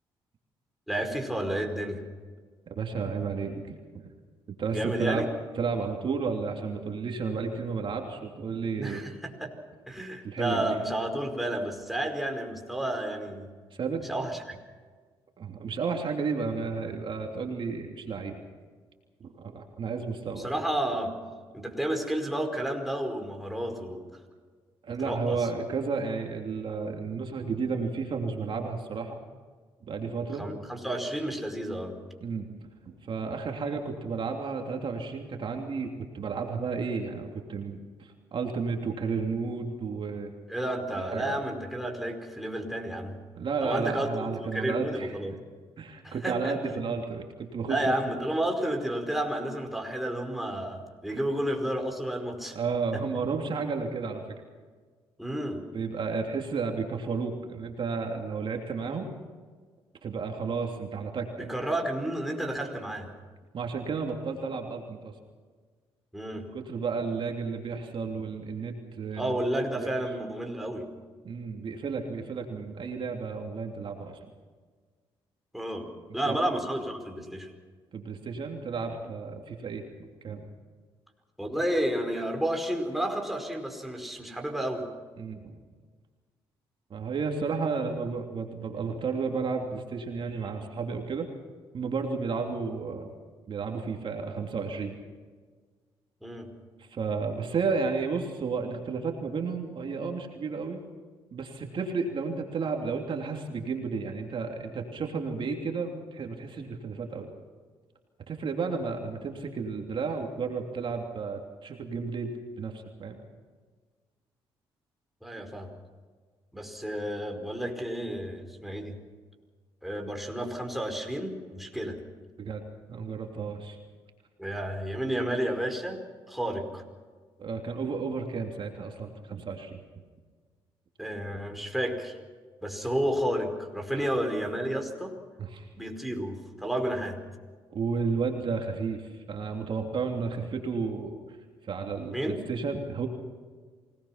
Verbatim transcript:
لعب فيفا ولا ايه الدنيا؟ يا باشا عيب عليك. انت بس جامد بتلعب يعني. بتلعب على طول ولا عشان ما تقوليش انا بقالي كتير ما بلعبش وتقول لي الحلوه لا لا، مش دي؟ على طول فعلا، بس عادي يعني المستوى يعني مش ثابت. اوحش حاجه. مش اوحش حاجه دي بقى، ما يبقى تقول لي مش لعيب. انا عايز مستوى. بصراحه انت بتعمل سكيلز بقى والكلام ده ومهارات لا وبترقص هو و... كذا يعني ال- النسخه الجديده من فيفا مش بلعبها الصراحه، بقالي فتره. خم- خمسة وعشرين مش لذيذه اه. امم فاخر حاجه كنت بلعبها تلاتة وعشرين كانت عندي، كنت بلعبها بقى ايه يعني، كنت التيميت وكارير مود ايه ده انت؟ لا يا عم وحاجه. انت كده هتلاقيك في ليفل تاني يا عم. لا لو لا عندك لا انا التيمت على كان وكارير على مود يبقى قدي. خلاص. كنت على قدي في الالتيميت، كنت لا باخد يا عم بس. طالما التيمت يبقى بتلعب مع الناس المتوحده اللي هم بيجيبوا جول ويفضلوا يرقصوا بقى الماتش. اه ما وراهمش حاجه الا كده على فكره. امم. بيبقى تحس بيكفروك ان انت لو لعبت معاهم بتبقى خلاص انت على تكتيك. بيكرهك ان ان انت دخلت معاه. ما عشان كده أنا بطلت العب التيميت اصلا. امم. كتر بقى اللاج اللي بيحصل والنت اه واللاج ده فعلا ممل قوي. امم بيقفلك بيقفلك من اي لعبه اونلاين تلعبها اصلا. اه لا انت انا بلعب مع اصحابي بصراحه في البلاي ستيشن. في البلاي ستيشن تلعب آه، فيفا ايه كام؟ والله يعني اربعة وعشرين بلعب خمسة وعشرين بس مش مش حاببها قوي. امم ما هي الصراحه لما ب- ب- ببقى بضطر بلعب بلاي ستيشن يعني مع صحابي او كده، هم برضه بيلعبوا آه، بيلعبوا فيفا خمسة وعشرين. امم. فبس هي يعني بص، هو الاختلافات ما بينهم هي اه مش كبيره قوي، بس بتفرق لو انت بتلعب، لو انت اللي حاسس بالجيم بلاي يعني، انت انت بتشوفها من بعيد كده ما بتح- ما تحسش باختلافات قوي. هتفرق بقى لما لما تمسك الدراع وتجرب تلعب آه، تشوف الجيم بلاي بنفسك، فاهم؟ ايوه فاهم. بس آه، بقول لك ايه اسمها ايه دي؟ آه، برشلونه في خمسة وعشرين مشكله. بجد انا ما جربتهاش. يا يمين يا مالي يا باشا خارق. آه، كان اوفر اوفر كام ساعتها اصلا في خمسة وعشرين؟ آه، مش فاكر. بس هو خارق رافينيا واليامال يا اسطى، بيطيروا طلعوا جناحات. والواد ده خفيف، انا متوقع ان خفته في على البلاي مين؟ ستيشن هو.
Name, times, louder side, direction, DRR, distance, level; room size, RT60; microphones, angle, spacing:
voice 1, 0.9-2.0 4.7-5.3 8.8-9.5 9.9-13.5 14.1-14.6 20.3-21.2 21.5-24.0 25.0-25.5 30.4-32.0 40.5-43.2 43.6-45.4 46.0-46.5 47.7-52.6 52.9-53.0 55.2-55.6 61.4-63.1 66.1-66.5 69.1-70.9 75.5-75.9 76.1-77.5 81.4-84.9 96.2-96.5 115.2-115.7 116.5-119.0 119.8-122.0 124.4-126.0 126.3-126.8 131.0-132.1 132.6-135.2 135.7-137.2 142.1-142.4, right 1 dB, ahead, 2 dB, 5.0 m, -31 dB
voice 2, 2.8-4.1 4.6-5.2 5.5-9.0 10.2-10.8 13.8-14.0 15.4-18.4 19.2-20.5 24.8-29.2 29.9-30.5 32.2-32.5 32.9-40.3 40.9-41.4 43.3-45.1 45.8-47.9 51.1-51.2 52.5-54.2 55.7-59.1 60.0-61.5 63.5-65.1 66.5-69.4 69.7-70.0 71.2-74.3 76.2-76.3 77.9-80.4 85.2-85.6 86.9-91.3 91.7-93.1 93.5-94.9 96.8-100.8 101.3-107.3 108.3-112.3 112.6-113.2 122.4-122.6 122.9-123.8 127.4-129.8 133.9-134.1 135.4-135.7 137.7-141.2 141.6-143.1, right 5 dB, 55° right, 2 dB, 3.1 m, -32 dB
27.5 x 19.5 x 5.9 m, 1.5 s
supercardioid pair, 70°, 10 cm